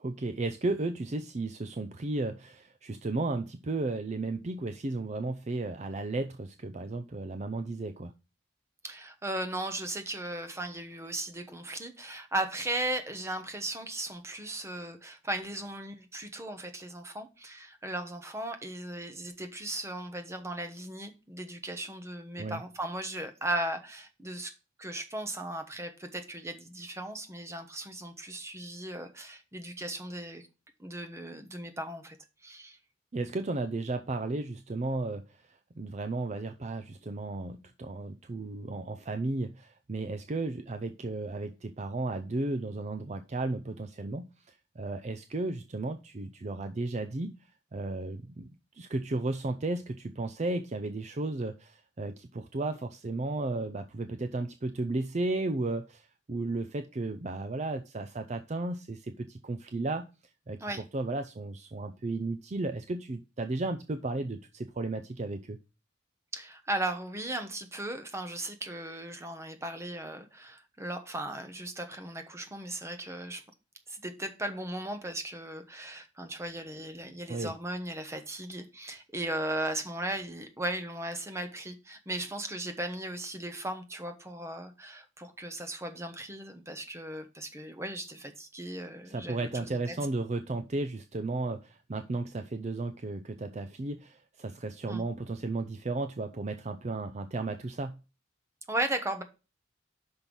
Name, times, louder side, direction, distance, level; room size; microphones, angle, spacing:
voice 1, 0.0-8.1 22.4-22.6 33.1-47.3 47.7-48.5 48.7-60.0 60.5-60.6 60.9-65.6 77.3-77.5 89.1-98.0, right 2 dB, 35° right, 0.5 m, -34 dB
voice 2, 8.8-24.5 24.8-30.5 30.8-32.2 32.4-32.8 60.6-60.8 66.3-73.4 73.9-89.9 94.9-95.0 98.7-99.2, right 1 dB, 15° right, 1.0 m, -37 dB
5.7 x 5.3 x 6.1 m
head